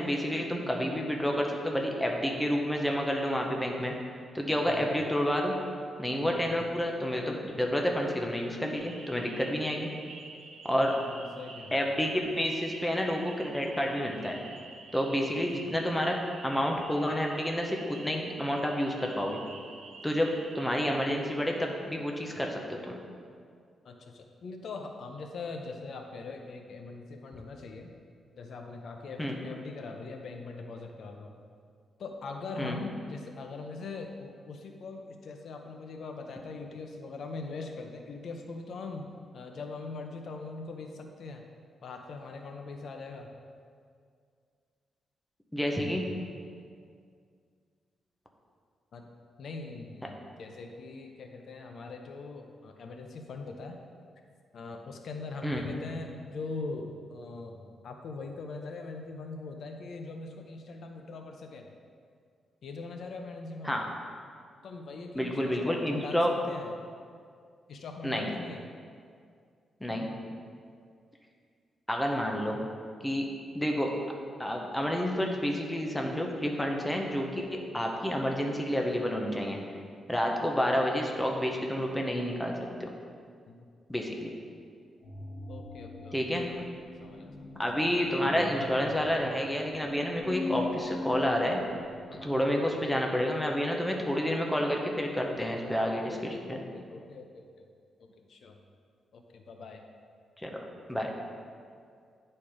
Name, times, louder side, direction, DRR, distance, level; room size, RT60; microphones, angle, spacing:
voice 1, 0.0-3.9 4.3-5.5 6.0-9.9 10.6-10.9 11.7-14.4 14.9-16.1 16.4-19.4 20.0-22.9 29.2-29.4 32.6-32.8 45.5-46.0 55.4-55.6 63.6-63.8 65.1-66.3 68.0-68.3 69.8-70.1 71.9-72.6 73.0-73.3 73.5-73.9 74.4-79.6 80.1-82.5 82.8-82.9 83.9-84.3 86.1-86.5 87.6-91.6 92.2-96.6 100.4-100.6 100.9-101.1, equal, 5° left, 1 dB, 0.8 m, -29 dB
voice 2, 4.6-5.0 6.4-6.7 10.8-11.8 23.8-27.9 28.4-31.3 32.0-41.5 41.8-43.3 48.9-49.1 49.4-53.8 54.5-61.7 62.6-63.8 64.6-66.7 67.7-68.6 69.9-70.1 83.5-83.7 85.5-86.7 87.0-87.7 92.1-93.2 96.0-97.7 98.0-98.6 99.1-99.8, left 3 dB, 55° left, 4 dB, 0.6 m, -42 dB
sound 1, 8.7-20.8, right 3 dB, 80° right, 0.9 m, -48 dB
sound 2, 85.0-92.5, left 2 dB, 70° left, 2.0 m, -41 dB
9.8 x 4.4 x 4.9 m, 2.2 s
wide cardioid pair, 160°, 0 cm